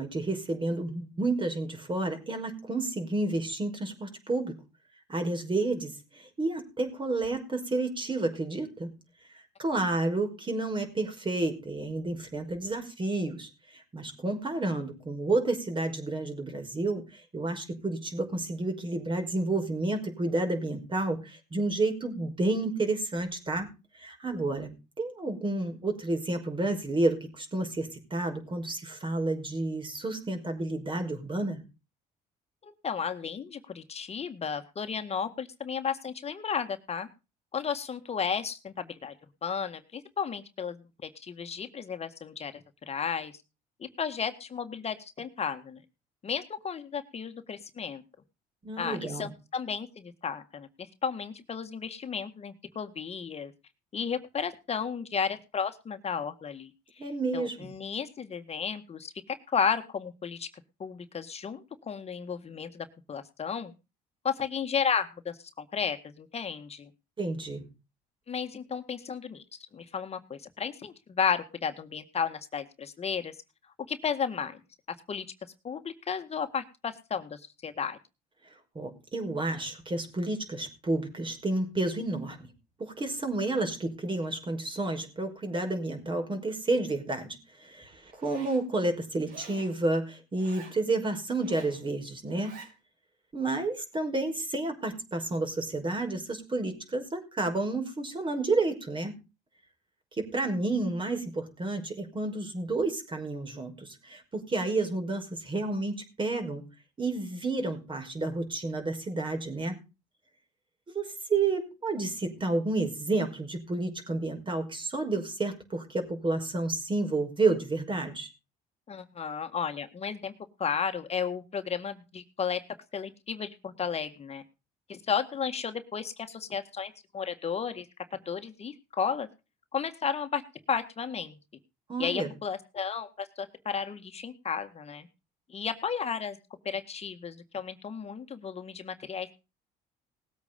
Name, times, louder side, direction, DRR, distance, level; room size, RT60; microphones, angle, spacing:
voice 1, 0.0-4.6 5.1-8.9 9.3-23.7 23.9-24.7 25.0-31.6 48.6-49.3 57.0-57.7 67.2-67.6 78.8-82.5 82.8-92.5 93.3-99.1 100.2-106.6 107.0-109.8 110.9-118.3 131.9-132.3, right 2 dB, 30° right, 5 dB, 5.4 m, -30 dB
voice 2, 32.6-37.1 37.5-39.1 39.4-43.3 43.8-45.8 46.2-48.0 48.8-50.7 51.0-53.5 53.9-56.7 57.0-57.1 57.3-60.5 60.8-63.7 64.2-66.9 68.3-69.4 69.7-73.4 73.9-74.6 75.1-75.3 75.6-78.0 118.9-120.3 120.6-122.6 122.9-124.4 124.9-127.9 128.1-129.3 129.7-130.4 130.7-131.4 132.0-135.1 135.5-136.4 136.7-139.3, left 6 dB, 35° left, 8 dB, 1.8 m, -33 dB
Zipper (clothing), 88.1-88.6 89.3-89.7 90.3-90.8 91.3-91.8 92.3-92.7, right 5 dB, 70° right, 5.9 m, -48 dB
19.0 x 8.3 x 5.3 m, 0.30 s
supercardioid pair, 85°, 17 cm